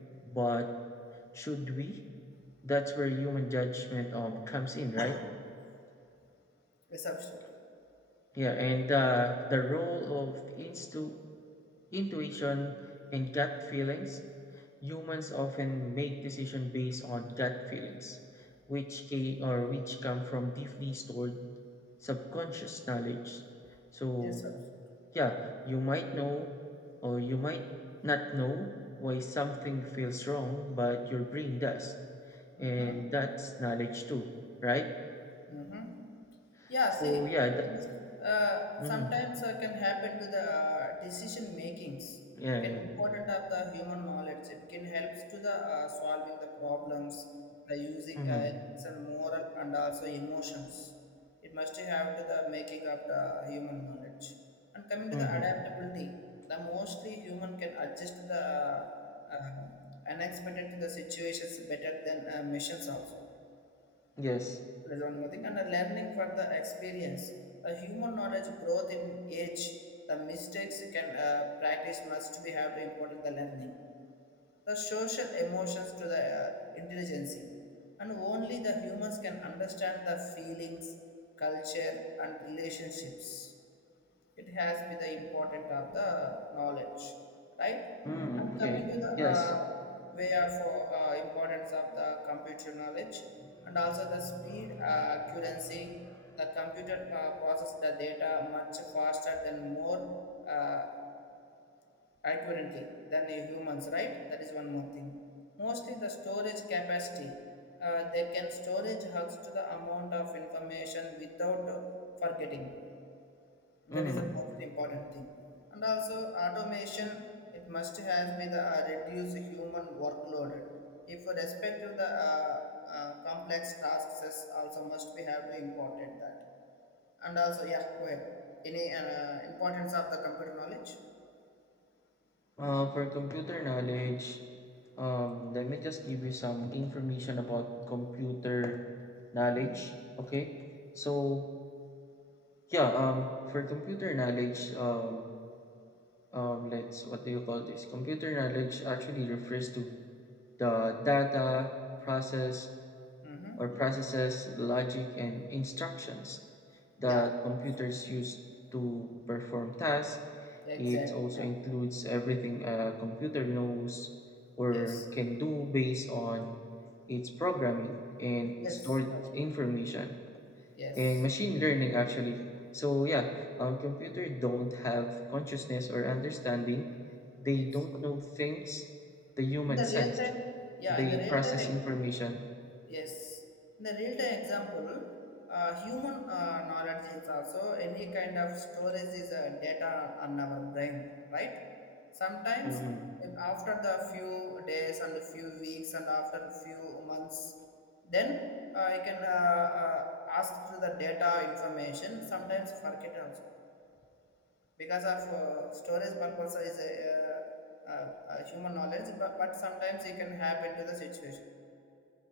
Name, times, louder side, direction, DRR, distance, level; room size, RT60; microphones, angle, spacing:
voice 1, 0.3-0.7 1.3-2.0 2.6-5.2 8.3-11.2 11.9-12.8 13.1-14.2 14.8-18.2 18.7-21.4 22.0-23.4 23.9-24.5 25.1-26.5 27.0-27.7 28.0-31.9 32.6-34.3 34.6-34.9 36.6-36.7 37.0-37.7 38.8-39.1 42.4-42.9 48.2-48.5 55.1-55.5 64.2-64.6 88.1-88.8 89.2-89.5 90.1-90.2 93.5-93.7 94.7-94.8 96.0-96.4 113.9-114.3 132.6-134.4 135.0-138.8 139.3-139.9 140.2-140.5 141.0-141.5 142.7-145.3 146.3-150.0 150.6-151.8 152.0-152.7 153.6-156.4 157.0-158.4 158.7-164.1 164.6-166.6 167.1-170.2 170.9-172.4 172.7-176.9 177.4-178.8 179.4-180.1 180.9-182.5 192.6-193.0, left 1 dB, 15° left, 4 dB, 0.5 m, -33 dB
voice 2, 6.9-7.6 24.2-24.5 32.6-33.0 35.5-36.0 36.7-37.3 37.6-37.8 38.2-42.2 42.6-47.2 47.7-48.5 48.8-50.9 51.4-54.3 54.7-56.1 56.5-58.9 59.3-59.8 60.0-63.2 64.8-67.3 67.6-69.7 70.1-73.8 74.7-77.5 78.0-80.9 81.4-83.5 84.4-87.1 87.6-87.8 88.4-89.6 90.1-93.2 93.6-96.0 96.4-100.1 100.4-100.9 102.2-105.2 105.6-107.4 107.8-111.9 112.2-112.8 113.9-115.3 115.7-117.2 117.5-120.6 121.1-126.3 127.2-128.3 128.6-130.9 139.4-139.7 153.2-153.6 157.0-157.3 160.6-161.5 164.7-165.0 168.6-168.8 169.1-169.2 170.7-171.0 177.6-177.7 179.7-180.4 180.8-181.7 182.9-183.4 183.8-185.1 185.5-191.6 192.2-192.8 193.2-197.5 198.0-198.5 198.7-203.5 204.8-207.4 207.8-211.4, left 2 dB, 50° left, 6 dB, 0.7 m, -35 dB
14.0 x 4.6 x 5.1 m, 2.6 s
head